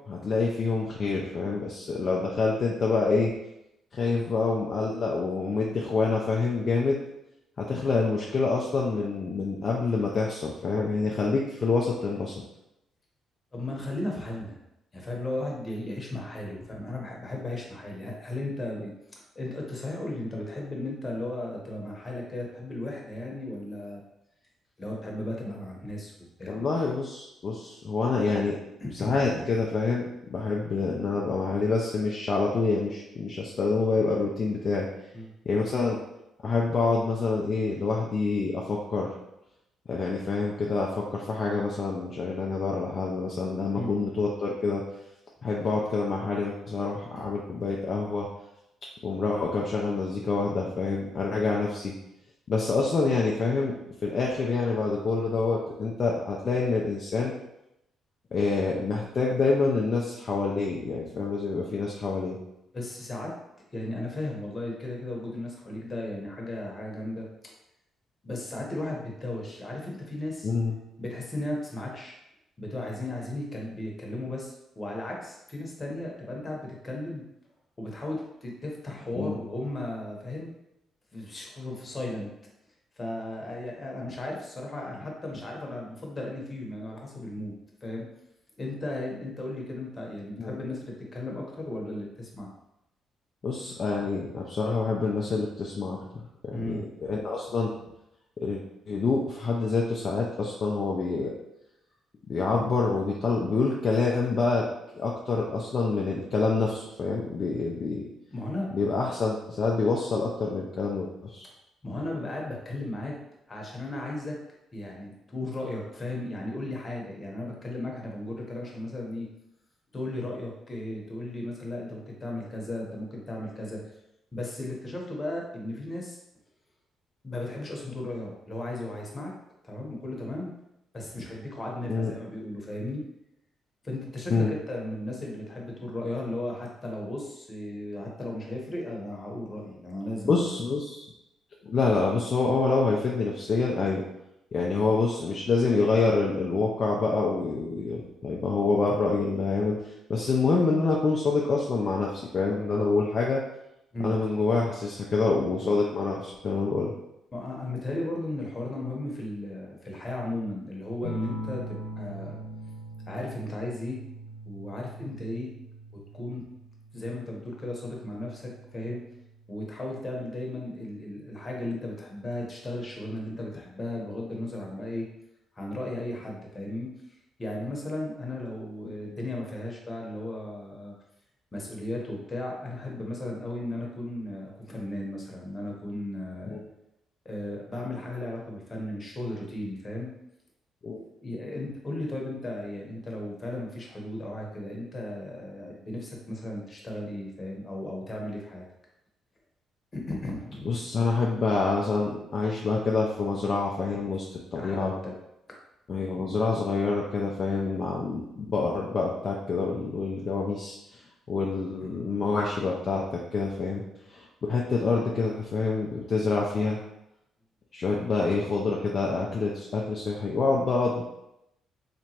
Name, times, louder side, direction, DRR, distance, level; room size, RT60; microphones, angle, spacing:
voice 1, 0.1-3.3 3.9-7.0 7.6-12.3 26.5-28.6 28.9-30.0 30.3-34.9 35.5-36.0 36.4-39.1 39.9-44.8 45.4-48.3 49.0-51.9 52.5-53.7 54.0-57.3 58.3-62.4 70.4-70.8 79.1-79.4 90.4-90.6 93.4-96.0 96.4-97.7 98.4-101.3 102.3-104.7 104.9-108.0 108.7-111.5 131.9-132.1 134.3-134.5 140.2-141.1 141.6-144.0 144.5-149.8 150.1-153.4 154.0-156.9 178.8-179.0 186.5-186.6 190.8-191.0 200.7-204.9 205.9-211.0 211.3-213.8 214.1-216.8 217.7-221.0, left 4 dB, 45° left, -2 dB, 0.5 m, -27 dB
voice 2, 13.5-14.6 14.9-24.0 24.8-26.1 26.4-26.7 28.8-29.2 35.1-35.3 43.7-44.0 47.1-47.3 62.7-63.3 63.7-67.3 68.2-70.5 71.0-72.2 72.6-77.2 77.8-80.5 81.1-82.3 83.0-87.5 87.8-88.1 88.6-92.5 96.5-96.8 108.3-108.7 111.8-113.2 113.5-114.3 114.7-119.3 119.9-123.8 124.3-126.2 127.2-129.3 129.6-130.5 130.9-133.0 133.8-140.4 148.0-148.1 153.9-154.1 157.3-162.4 163.1-164.0 164.5-165.5 166.1-166.4 166.9-169.0 169.5-175.1 175.5-176.9 177.4-180.9 181.5-186.6 187.2-190.1 191.2-198.6 199.9-200.8 204.5-205.1 211.8-211.9, left 1 dB, 30° left, -1 dB, 1.0 m, -35 dB
Asus full OK, 161.0-170.1 171.5-172.1, equal, 85° left, 0.7 m, -42 dB
3.3 x 2.9 x 2.9 m, 0.86 s
cardioid pair, 90°, 0 cm